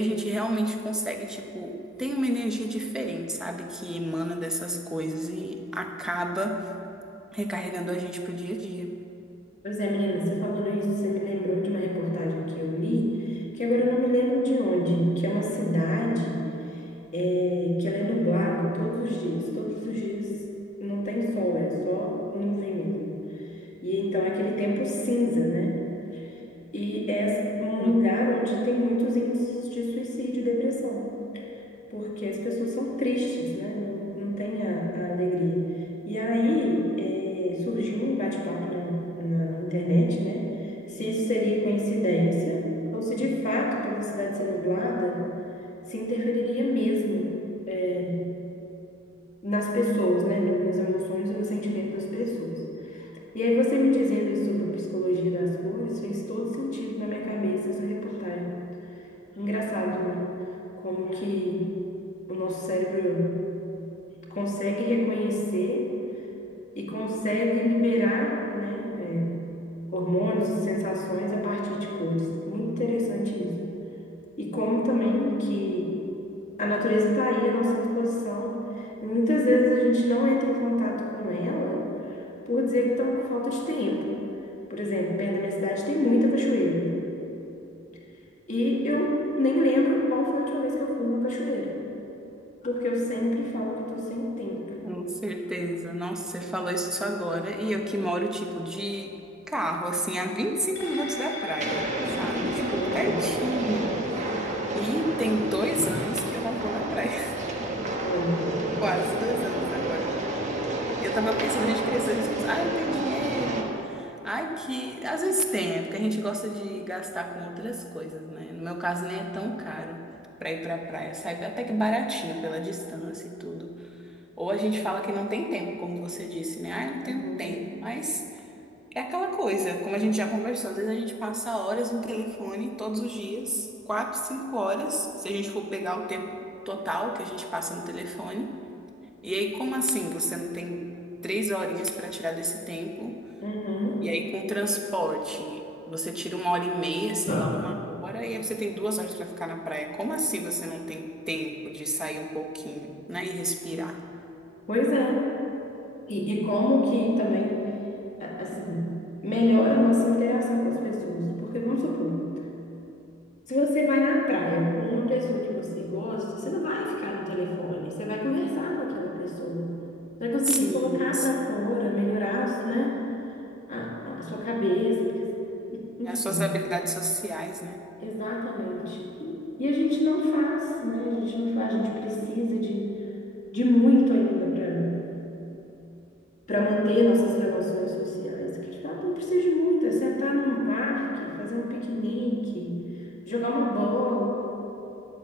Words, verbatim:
A gente realmente consegue, tipo, tem uma energia diferente, sabe? Que emana dessas coisas e acaba recarregando a gente pro dia a dia. Pois é, menina, você falando isso, você me lembrou de uma reportagem que eu li, que agora eu não me lembro de onde, que é uma cidade é, que ela é nublada todos os dias, todos os dias não tem sol, é só nuvem mesmo. E então é aquele tempo cinza, né? E é um lugar onde tem muitos índices de suicídio e depressão, porque as pessoas são tristes, né? Não, não tem a, a alegria. E aí é, surgiu um bate-papo na, na internet, né? Se isso seria coincidência ou se de fato, pela cidade ser nublada, se interferiria mesmo é, nas pessoas, né? Nas emoções e nos sentimentos das pessoas. E aí você me dizendo isso sobre psicologia das cores fez todo sentido na minha cabeça essa reportagem. Engraçado, né? Como que o nosso cérebro consegue reconhecer e consegue liberar, né, é, hormônios e sensações a partir de cores. Muito interessante isso. E como também que a natureza está aí à nossa disposição. E muitas vezes a gente não entra em contato com ela por dizer que estão com falta de tempo. Por exemplo, perto da minha cidade tem muita cachoeira. E eu nem lembro qual foi a última vez que eu fui numa cachoeira. Porque eu sempre falo que estou sem tempo. Com certeza. Nossa, você falou isso agora. E eu que moro, tipo, de carro, assim, a vinte e cinco minutos da praia, sabe? Tipo, pertinho. E tem dois anos que eu não vou na praia. Quase dois anos. Eu tava pensando, a gente precisa disso, ai, eu tenho dinheiro, ai, que às vezes tem, porque a gente gosta de gastar com outras coisas, né? No meu caso nem é tão caro pra ir pra praia, sai até que baratinho pela distância e tudo. Ou a gente fala que não tem tempo, como você disse, né? Ai, não tenho tempo, mas é aquela coisa, como a gente já conversou, às vezes a gente passa horas no telefone todos os dias, quatro, cinco horas, se a gente for pegar o tempo total que a gente passa no telefone. E aí, como assim você não tem três horinhas para tirar desse tempo? Uhum. E aí, com transporte, você tira uma hora e meia, sei lá, uma hora, e aí você tem duas horas para ficar na praia. Como assim você não tem tempo de sair um pouquinho, né, e respirar? Pois é. E, e como que também, assim, melhora a nossa interação com as pessoas. Porque, vamos supor, se você vai na praia com uma pessoa que você gosta, você não vai ficar no telefone, você vai conversar com aquela pessoa. Você vai conseguir colocar pra fora, melhorar, né, a, a sua cabeça. As suas habilidades sociais, né? Exatamente. E a gente não faz, né? A gente não faz, a gente precisa de, de muito ainda para manter nossas relações sociais. Que de fato não precisa de muito, é sentar num parque, fazer um piquenique, jogar uma bola.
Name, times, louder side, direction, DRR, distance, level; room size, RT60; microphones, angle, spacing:
voice 1, 0.0-6.7 7.3-9.0 27.8-28.2 94.8-99.1 99.5-101.9 102.2-107.3 108.8-110.2 111.0-120.0 120.4-123.9 124.4-128.2 128.9-138.6 139.2-140.9 141.2-143.2 144.0-145.6 145.9-147.7 148.0-154.0 170.5-171.3 176.1-177.8, equal, 5° right, 2 dB, 0.9 m, -30 dB
voice 2, 9.6-16.4 17.1-20.3 20.8-23.2 23.8-25.8 26.7-31.1 31.9-35.7 36.1-40.5 40.9-42.7 42.9-45.2 45.9-47.3 47.7-48.2 49.4-52.6 52.9-53.1 53.3-58.5 59.4-60.2 60.8-61.7 62.3-63.3 64.3-65.9 66.8-69.3 69.9-73.6 74.4-75.9 76.6-81.8 82.5-84.0 84.7-86.9 88.5-91.7 92.6-94.6 102.7-103.1 105.8-105.9 108.0-108.6 127.1-127.5 143.4-144.1 147.3-147.5 154.7-155.2 156.1-157.6 158.2-158.9 159.2-162.2 163.5-169.7 170.2-173.0 173.7-175.1 175.7-176.4 178.0-182.9 183.5-184.9 186.5-188.6 188.8-192.8 193.3-194.3, left 1 dB, 40° left, -2 dB, 1.9 m, -26 dB
sound 1, 100.8-109.4 109.8-109.9, left 2 dB, 80° left, 3.0 m, -41 dB
sound 2, 101.6-113.6, right 1 dB, 40° right, 1.3 m, -30 dB
11.0 x 7.1 x 7.5 m, 2.9 s
head